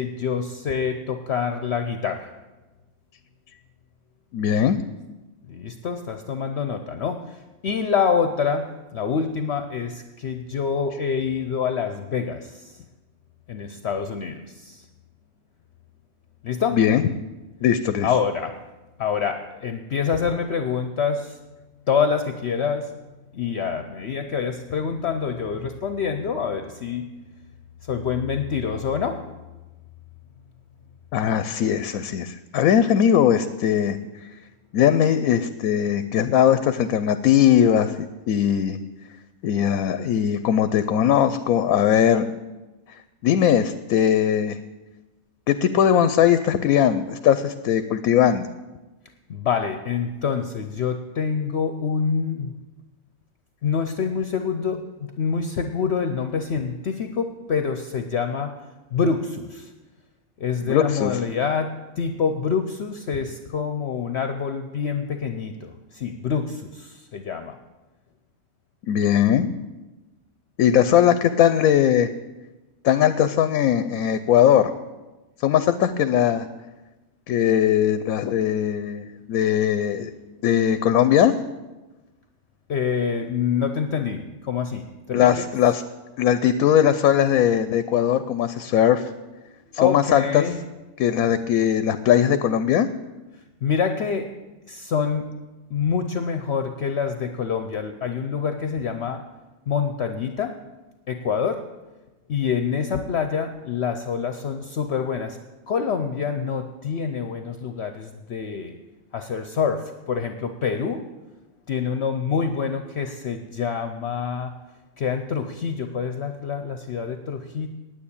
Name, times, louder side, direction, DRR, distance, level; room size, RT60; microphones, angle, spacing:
voice 1, 0.0-2.3 5.5-12.8 13.5-14.8 16.4-16.8 18.0-18.5 19.0-21.4 21.9-22.9 23.3-27.1 27.8-29.2 49.3-52.6 53.6-54.8 55.2-58.5 58.9-59.7 60.4-67.6 82.7-85.5 89.8-90.6 93.6-94.3 94.7-95.3 95.7-99.2 99.7-100.5 101.1-101.6 102.3-105.4 105.7-108.8 109.1-111.0 111.7-114.5 115.0-117.7, left 6 dB, 55° left, 7 dB, 0.9 m, -26 dB
voice 2, 4.3-4.8 16.7-17.0 17.6-18.1 31.1-34.3 34.7-38.8 39.4-42.3 43.2-44.6 45.5-48.5 60.6-61.1 68.9-69.5 70.6-72.1 72.8-74.7 75.4-76.5 77.3-80.1 80.4-81.4 85.1-85.8 86.2-89.0 89.8-90.4 91.0-92.9, left 9 dB, 85° left, 12 dB, 1.1 m, -19 dB
9.7 x 8.9 x 8.5 m, 1.1 s
omnidirectional pair, 1.5 m